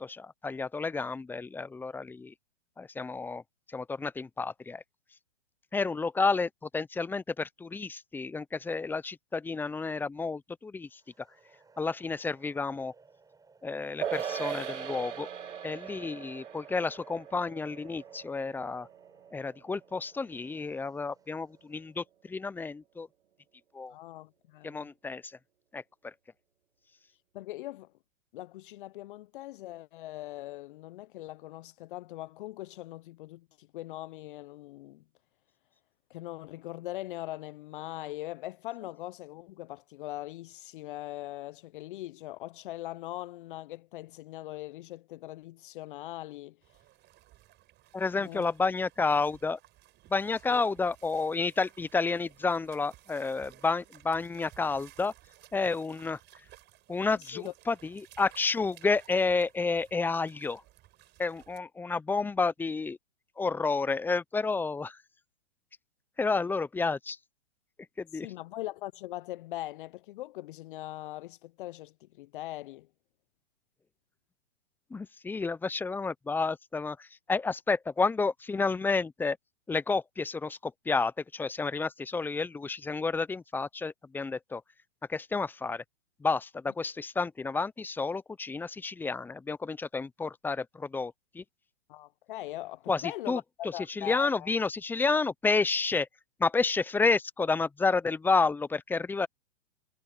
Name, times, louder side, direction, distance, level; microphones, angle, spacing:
voice 1, 0.0-2.3 2.8-3.4 3.7-4.8 5.7-11.0 11.8-12.9 13.6-15.3 15.6-18.9 19.3-23.1 23.7-24.0 24.6-25.3 25.7-26.1 47.9-49.6 50.1-55.1 55.5-56.2 56.9-60.6 61.2-63.0 63.4-65.0 66.2-67.2 68.0-68.3 74.9-79.4 79.7-84.6 85.1-85.8 86.2-91.4 92.9-93.4 93.8-96.1 96.4-99.3, left 4 dB, 5° left, 0.6 m, -30 dB
sound 1, 10.8-22.0, right 4 dB, 10° right, 5.7 m, -62 dB
sound 2, 14.0-20.7 21.0-21.1, right 8 dB, 80° right, 3.3 m, -39 dB
voice 2, 23.9-24.9 27.3-27.9 28.3-35.0 36.1-46.6 48.2-48.5 50.5-50.6 57.3-57.5 68.1-72.9 91.9-94.5, left 16 dB, 50° left, 0.6 m, -41 dB
sound 3, 46.6-61.6, right 15 dB, 30° right, 5.8 m, -58 dB
hypercardioid pair, 125°, 35 cm